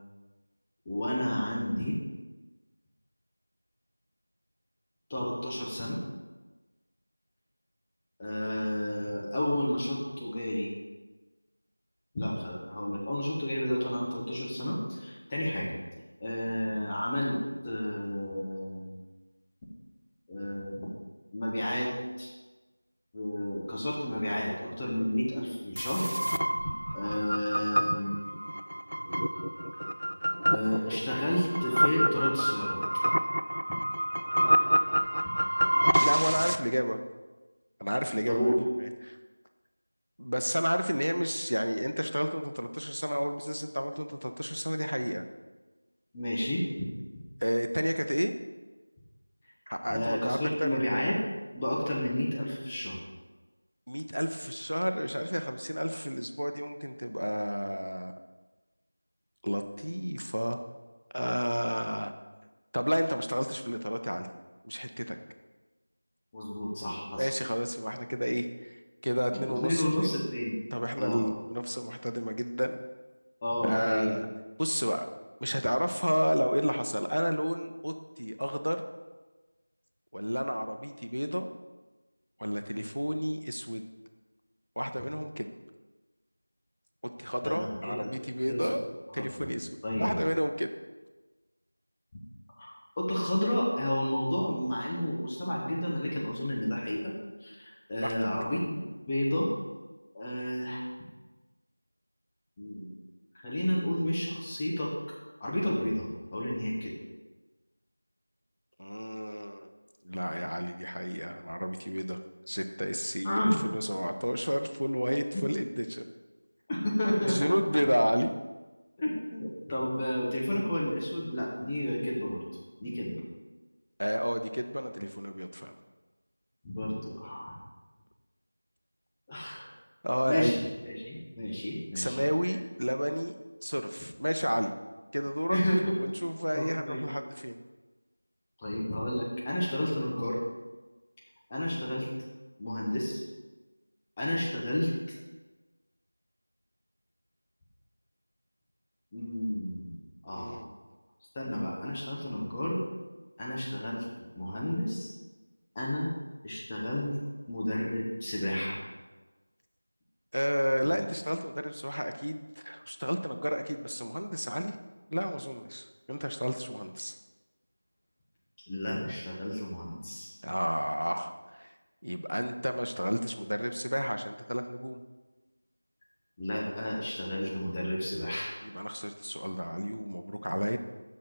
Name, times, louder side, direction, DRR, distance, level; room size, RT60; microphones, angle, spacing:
voice 1, 0.9-2.0 5.1-6.0 8.2-10.7 12.1-15.8 16.2-17.4 17.6-19.0 20.3-20.8 21.3-21.9 22.2-22.3 23.1-26.1 26.9-28.1 30.5-32.8 38.3-38.5 46.1-46.6 49.9-51.2 51.5-53.0 66.3-67.3 69.3-70.6 71.0-71.3 73.4-74.1 87.4-88.1 88.5-88.8 89.1-89.5 89.8-90.1 92.6-97.1 97.4-99.5 100.1-100.8 102.6-102.9 103.3-106.1 106.3-106.9 113.2-113.6 115.3-115.4 116.7-117.4 119.0-122.5 122.8-123.2 126.6-127.6 129.3-129.7 130.2-132.3 135.5-135.9 136.6-137.0 138.6-140.4 141.5-142.1 142.6-143.2 144.2-145.2 149.1-150.6 151.3-152.8 153.4-154.1 154.4-155.1 155.7-156.1 156.4-157.2 157.5-158.8 168.7-170.3 176.4-178.6, left 1 dB, 10° left, -6 dB, 0.7 m, -31 dB
sound 1, 25.8-36.6, equal, 65° right, 0.3 m, -28 dB
voice 2, 36.0-37.0 37.8-38.5 38.8-39.2 40.2-45.2 47.4-48.3 49.7-50.8 53.9-58.1 59.4-60.6 61.1-62.1 62.7-64.3 64.6-65.2 67.2-70.2 70.7-72.8 73.6-74.3 74.6-75.1 75.4-78.8 80.1-81.5 82.4-83.8 84.8-85.5 87.2-88.8 89.1-90.7 98.0-98.1 108.8-109.7 110.0-112.2 112.5-116.1 117.2-118.3 124.0-125.7 130.0-130.6 131.9-133.3 133.6-134.8 135.1-135.6 136.0-137.6 150.3-150.7 160.3-164.8 165.1-167.2 170.4-171.3 171.6-171.7 172.0-175.0 178.6-180.8, equal, 85° right, 7 dB, 0.7 m, -31 dB
6.2 x 4.4 x 5.9 m, 1.2 s
figure-of-eight pair, 175°, 0 cm